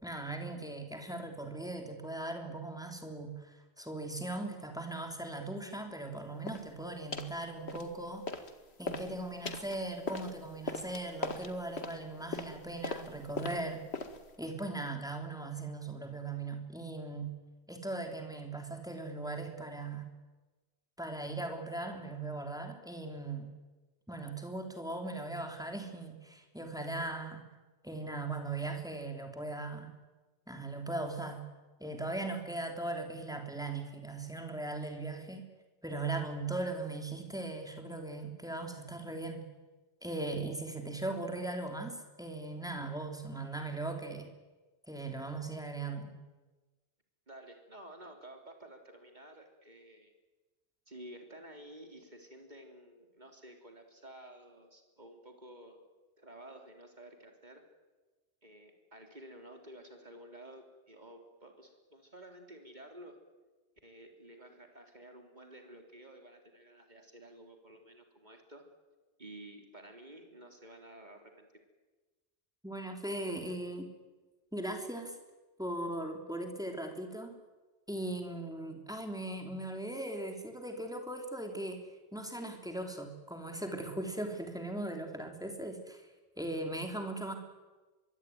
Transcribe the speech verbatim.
nada, alguien que, que haya recorrido y te pueda dar un poco más su, su visión, que capaz no va a ser la tuya, pero por lo menos te puede orientar un poco en qué te conviene hacer, cómo te conviene hacerlo, qué lugares valen más la pena recorrer. Y después nada, cada uno va haciendo su propio camino. Y esto de que me pasaste los lugares para, para ir a comprar, me los voy a guardar. Y bueno, Too Good To Go me lo voy a bajar y, y ojalá eh, nada, cuando viaje lo pueda, nada, lo pueda usar. Eh, todavía nos queda todo lo que es la planificación real del viaje, pero ahora con todo lo que me dijiste yo creo que, que vamos a estar re bien. Eh, y si se te llega a ocurrir algo más, eh, nada, vos mandámelo que, que lo vamos a ir agregando. Dale, no, no, capaz para terminar, eh, si están ahí y se sienten, no sé, colapsados o un poco trabados de no saber qué hacer, eh, alquilen un auto y váyanse a algún lado y- o, o con solamente mirarlo eh, les va a ja- a generar un buen desbloqueo y van a tener ganas de hacer algo por lo menos como esto y para mí no se van a arrepentir. Bueno, Fede, eh, gracias por, por este ratito. Y, mm, ay, me, me olvidé de decirte qué loco esto de que no sean asquerosos, como ese prejuicio que tenemos de los franceses. Eh, me deja mucho más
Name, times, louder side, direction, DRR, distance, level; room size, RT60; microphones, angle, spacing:
voice 1, 0.0-8.4 8.8-13.8 14.4-17.3 17.7-20.1 21.0-23.5 24.1-27.4 27.8-29.9 30.5-31.4 31.8-35.4 35.8-39.4 40.0-44.3 44.9-46.2 72.6-73.9 74.5-75.1 75.6-77.3 77.9-81.9 82.1-86.0 86.4-87.3, right 2 dB, 5° right, 4 dB, 3.6 m, -39 dB
sound 1, 6.4-6.7 7.1-7.4 7.7-8.5 8.8-14.3, left 3 dB, 90° left, 2.2 m, -40 dB
voice 2, 47.3-50.1 50.9-55.8 56.2-57.7 58.4-63.2 63.8-68.6 69.2-71.5, right 1 dB, 45° right, 4 dB, 3.9 m, -52 dB
25.0 x 22.5 x 9.6 m, 1.2 s
omnidirectional pair, 1.1 m